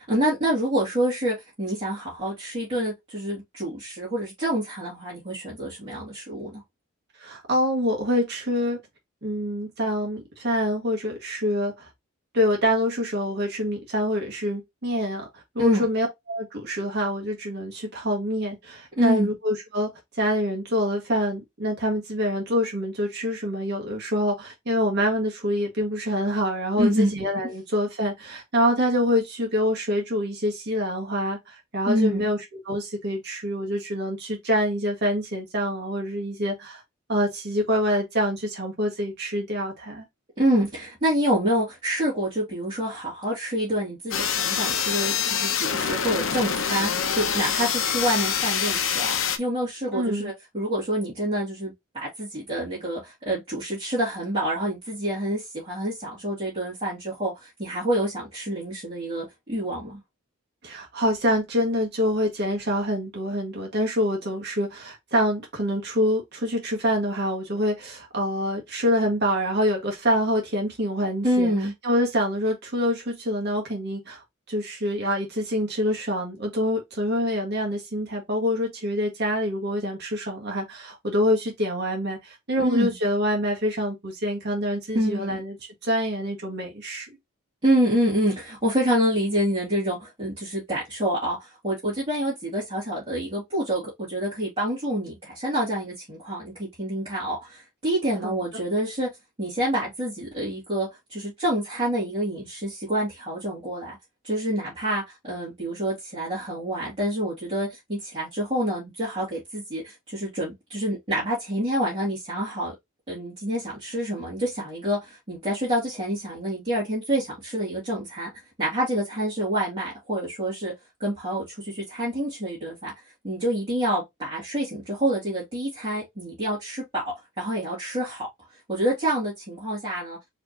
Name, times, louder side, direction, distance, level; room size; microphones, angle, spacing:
voice 1, 0.1-6.6 15.6-15.8 19.0-19.3 26.8-27.1 31.9-32.3 40.4-60.0 71.2-71.7 82.6-82.9 84.9-85.4 87.6-99.1 99.4-104.0 104.2-112.7 113.1-118.3 118.6-120.7 121.0-122.9 123.2-128.3 128.7-130.2, right 1 dB, 30° right, 2.5 m, -27 dB
voice 2, 7.2-8.8 9.2-11.9 12.3-19.9 20.2-32.4 32.7-36.8 37.1-40.0 49.9-50.3 60.6-71.5 71.8-85.6 85.8-87.1 98.2-98.3, equal, 55° right, 1.8 m, -26 dB
sound 1, 44.1-49.4, left 7 dB, 70° left, 0.8 m, -25 dB
4.9 x 3.6 x 2.8 m
head